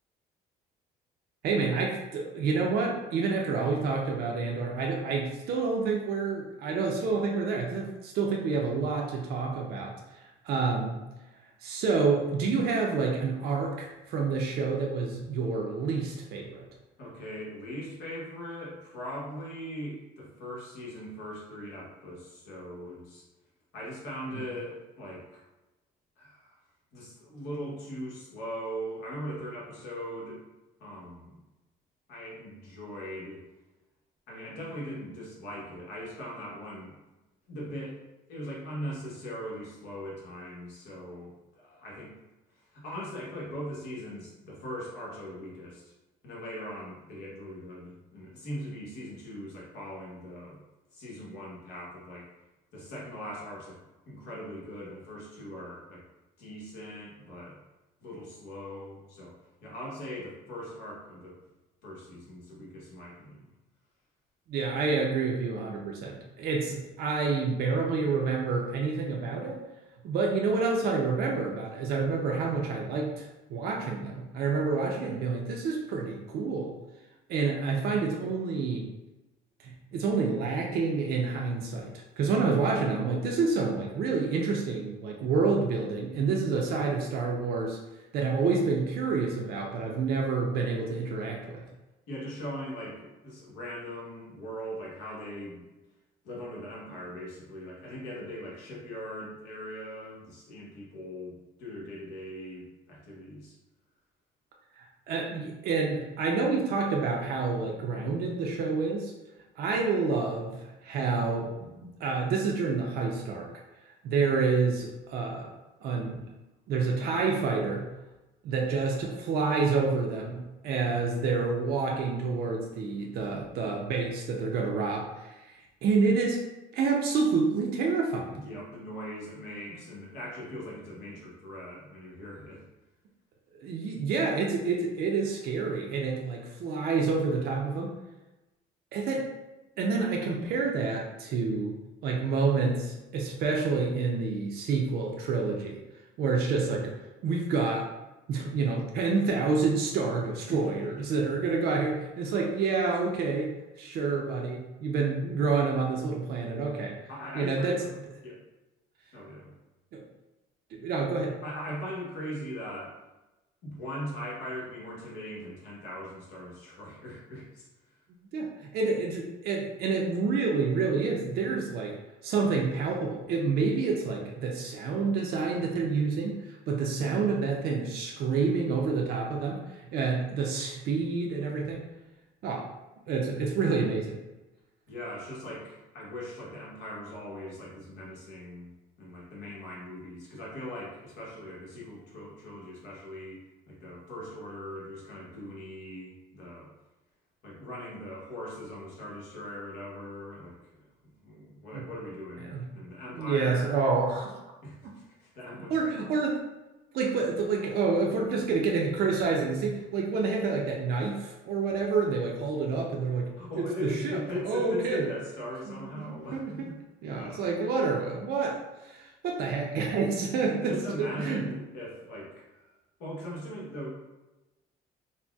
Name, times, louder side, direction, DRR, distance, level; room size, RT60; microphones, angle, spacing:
voice 1, 1.4-9.9 10.4-11.0 11.6-16.7 64.5-69.6 70.0-76.7 77.3-78.9 79.6-87.8 88.1-91.6 104.8-109.1 109.6-113.5 114.0-115.5 115.8-116.2 116.7-117.8 118.4-126.4 126.7-128.3 133.6-138.0 138.9-139.3 139.8-141.8 142.0-145.8 146.2-147.0 147.2-147.9 148.3-157.0 157.3-157.8 159.9-160.0 160.7-161.3 168.3-172.0 172.2-181.9 182.4-182.6 183.1-184.2 201.7-201.8 202.5-202.6 203.1-204.4 204.8-204.9 205.7-206.4 206.9-213.3 213.6-215.1 215.7-215.8 216.3-216.7 217.0-221.4, right 4 dB, 65° right, -1 dB, 0.5 m, -28 dB
voice 2, 17.0-23.3 23.7-25.4 26.2-26.6 26.9-30.4 30.8-31.3 32.1-33.4 34.3-36.9 37.5-38.0 38.3-42.1 42.5-45.9 46.2-50.6 50.9-52.3 52.7-53.8 54.1-56.0 56.4-57.6 58.0-61.3 61.8-63.5 92.1-95.6 96.2-103.6 128.3-132.6 150.5-151.2 157.1-157.9 158.2-158.4 159.1-159.5 160.9-161.1 161.4-163.0 163.6-167.7 184.9-188.7 189.0-193.4 193.7-196.7 197.4-203.8 204.6-205.8 213.4-216.7 217.1-217.5 220.5-222.7 223.0-223.9, equal, 85° left, -4 dB, 1.0 m, -40 dB
4.0 x 2.1 x 2.3 m, 1.0 s
cardioid pair, 110°, 17 cm